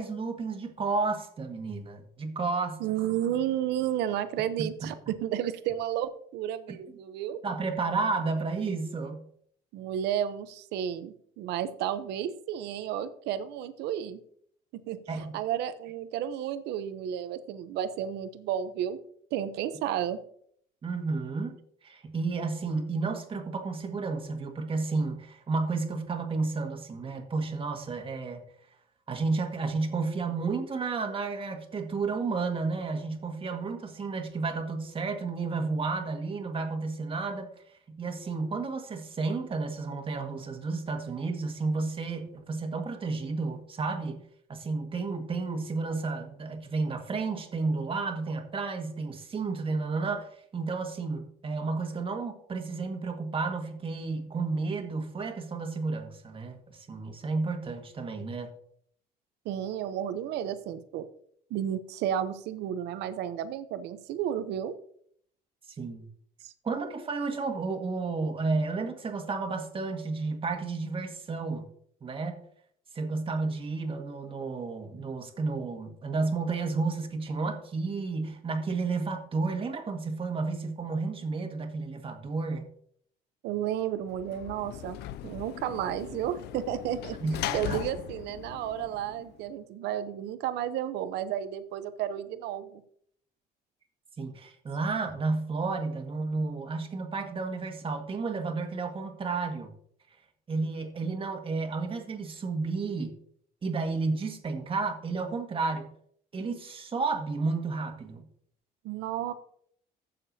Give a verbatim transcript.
loopings de costa, menina. De costas. Menina, não acredito. Deve ser uma loucura mesmo, viu? Tá preparada para isso? Mulher, eu não sei. Mas talvez sim, hein? Eu quero muito ir. É. Agora, eu quero muito ir, mulher. Vai ser, vai ser muito bom, viu? Tenho pensado. Uhum. E assim, e não se preocupa com segurança, viu? Porque assim, uma coisa que eu ficava pensando assim, né? Poxa, nossa, é, a gente, a, a gente confia muito na, na arquitetura humana, né? A gente confia muito assim, né, de que vai dar tudo certo, ninguém vai voar dali, não vai acontecer nada. E assim, quando você senta nessas montanhas-russas dos Estados Unidos, assim, você, você é tão protegido, sabe? Assim, tem, tem segurança que vem na frente, tem do lado, tem atrás, tem o cinto, tem nananã. Então, assim, é uma coisa que eu não precisei me preocupar, não fiquei com medo, foi a questão da segurança, né? Assim, isso é importante também, né? Sim, eu morro de medo, assim, tipo, de ser algo seguro, né? Mas ainda bem que é bem seguro, viu? Sim. Quando que foi o último... O, o, é, eu lembro que você gostava bastante de parque de diversão, né? Você gostava de ir no, no, no- nos, no- nas montanhas russas que tinham aqui, naquele elevador. Lembra quando você foi uma vez, você ficou morrendo de medo daquele elevador? Eu lembro, mulher, nossa, nunca mais, viu? Eu digo assim, né? Na hora lá que a gente vai, eu digo, nunca mais eu vou, mas aí depois eu quero ir de novo. Sim. Lá na Flórida, no, no- acho que no Parque da Universal, tem um elevador que ele é ao contrário. Ele, ele não, é, ao invés dele subir e daí ele despencar, ele é ao contrário. Ele sobe muito rápido. Nossa,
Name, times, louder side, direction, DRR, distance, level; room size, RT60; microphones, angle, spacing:
voice 1, 0.0-2.8 4.6-4.9 7.4-9.3 15.1-15.4 20.8-21.6 21.8-28.4 29.1-37.5 37.9-44.2 44.5-50.3 50.5-58.5 65.7-66.1 66.6-71.7 72.0-72.4 73.0-82.7 87.2-87.8 94.2-99.7 100.5-103.2 103.6-105.9 106.3-108.2, right 3 dB, 30° right, 4 dB, 1.8 m, -32 dB
voice 2, 2.8-7.4 9.7-14.2 14.7-15.0 15.3-19.0 19.3-20.2 59.4-61.1 61.5-64.7 66.4-66.5 83.4-85.0 85.2-87.2 87.5-92.8 108.8-109.3, right 10 dB, 85° right, 12 dB, 0.8 m, -32 dB
Sliding door / Slam, 84.1-89.5, left 13 dB, 75° left, 0.5 m, -39 dB
15.5 x 6.9 x 2.8 m, 0.64 s
cardioid pair, 110°, 17 cm